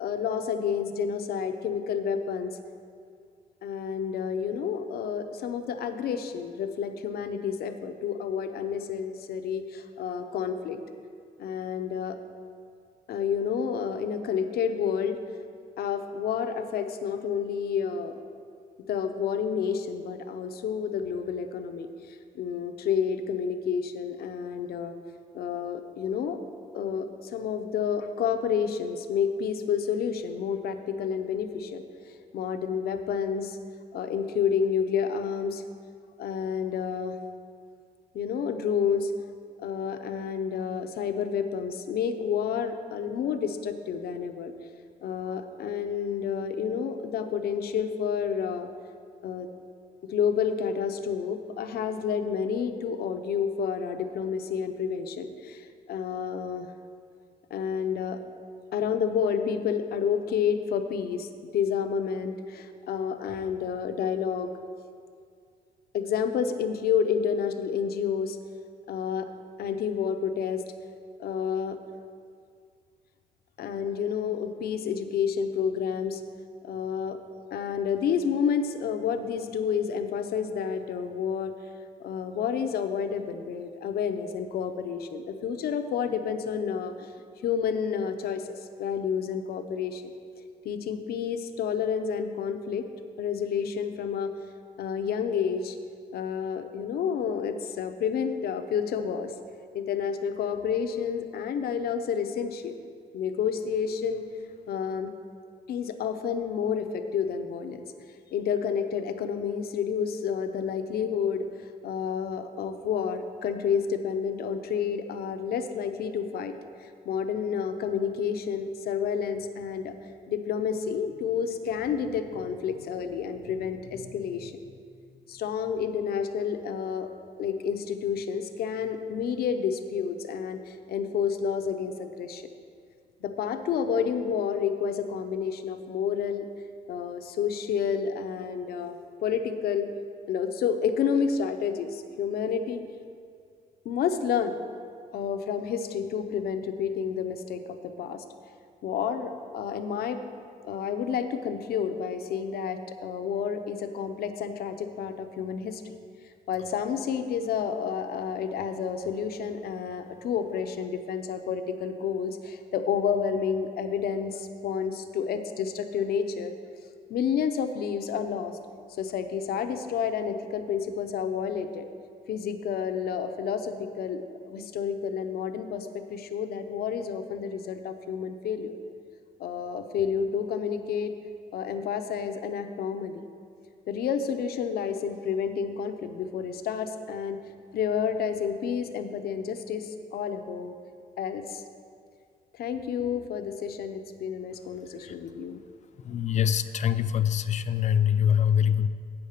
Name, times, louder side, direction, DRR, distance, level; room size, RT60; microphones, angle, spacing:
voice 1, 0.0-2.6 3.6-10.8 11.4-12.2 13.1-15.2 15.8-18.2 18.9-24.9 25.3-26.4 26.7-33.6 33.9-35.6 36.2-37.2 38.1-39.1 39.6-44.5 45.0-48.7 49.2-49.5 50.1-56.7 57.5-58.2 58.7-64.5 65.9-68.4 68.9-69.3 69.6-70.6 71.2-71.8 73.6-76.2 76.6-77.2 77.5-81.5 82.0-87.1 87.4-88.4 88.8-90.1 90.6-92.9 93.2-94.3 94.8-95.8 96.1-99.3 99.7-102.7 103.1-104.2 104.7-105.1 105.7-107.8 108.3-111.5 111.8-116.5 116.8-119.9 120.3-124.6 125.3-127.1 127.4-132.4 133.2-136.4 136.9-139.9 140.3-142.8 143.8-144.6 145.1-148.2 148.8-150.2 150.6-156.0 156.5-166.5 167.1-168.6 169.0-171.9 172.3-178.7 179.4-181.1 181.5-183.3 183.9-187.4 187.7-190.7 191.2-191.6 192.5-195.6, left 7 dB, 75° left, 7 dB, 0.7 m, -30 dB
voice 2, 196.0-198.9, left 9 dB, 45° left, 13 dB, 0.4 m, -24 dB
8.2 x 7.1 x 6.5 m, 2.2 s
cardioid pair, 140°, 16 cm